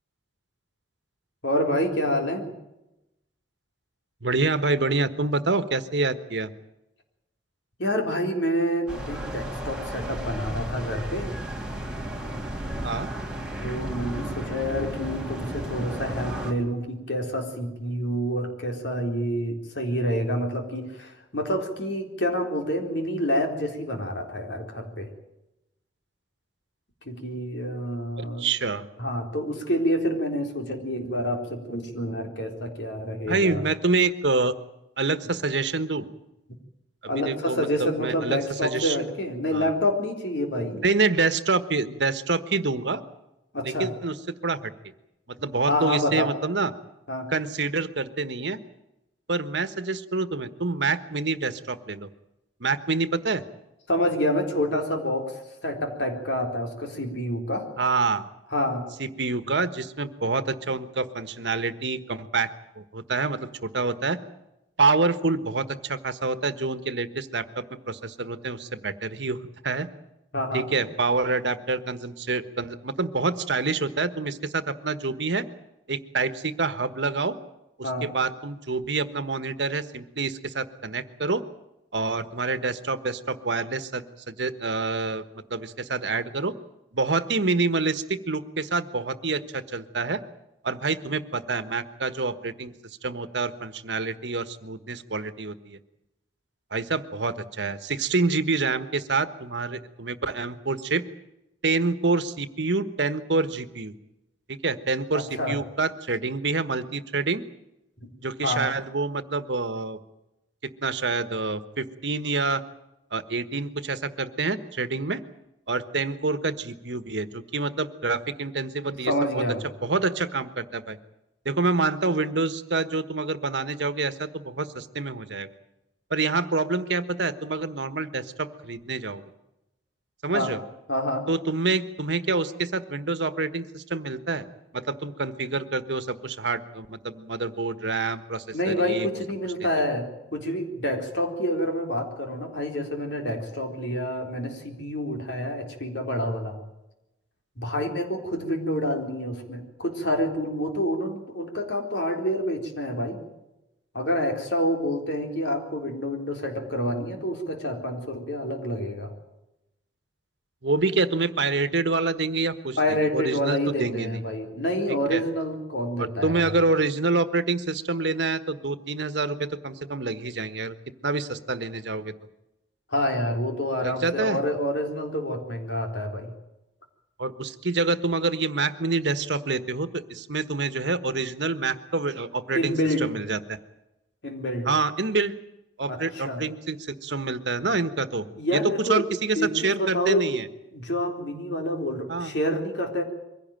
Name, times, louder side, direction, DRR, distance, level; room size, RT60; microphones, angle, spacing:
voice 1, 1.4-2.5 7.8-11.3 13.6-25.1 27.1-28.5 29.0-33.6 37.1-40.8 43.5-43.9 45.6-46.3 47.1-47.3 53.9-57.7 58.5-58.9 59.5-59.6 70.3-70.8 77.8-78.1 105.1-105.6 108.4-108.7 119.1-119.6 130.3-130.5 130.9-131.3 138.5-146.6 147.6-153.2 153.9-159.1 162.8-166.6 172.9-176.3 182.5-183.1 184.2-184.7 185.9-186.4 188.4-189.1 189.4-190.3 190.7-193.0, equal, 70° left, 4 dB, 4.1 m, -27 dB
voice 2, 4.2-6.5 12.8-13.1 28.2-28.8 33.3-34.5 35.0-36.1 37.2-39.0 39.5-39.7 40.8-43.0 43.6-44.1 44.4-44.7 45.4-46.7 47.3-48.6 49.3-52.1 52.6-53.4 57.8-58.3 59.0-62.5 62.8-64.2 64.8-69.4 69.6-69.9 70.5-75.4 75.9-77.4 77.8-81.4 81.9-85.2 85.5-86.5 86.9-90.2 90.6-92.7 93.0-95.8 96.7-101.0 101.6-103.9 104.5-107.4 108.2-110.0 110.8-112.6 113.1-115.2 115.7-119.4 119.8-121.0 121.4-125.5 126.1-129.2 130.2-130.6 131.3-134.5 134.7-139.1 160.6-164.2 165.1-165.2 166.0-170.7 171.0-172.1 173.8-174.4 177.2-183.6 184.6-185.3 185.8-188.3 188.5-190.5 192.1-192.4, right 3 dB, 70° right, 12 dB, 1.4 m, -27 dB
sound 1, 8.9-16.5, right 1 dB, 5° right, 3.2 m, -33 dB
23.5 x 16.5 x 9.1 m, 0.91 s
head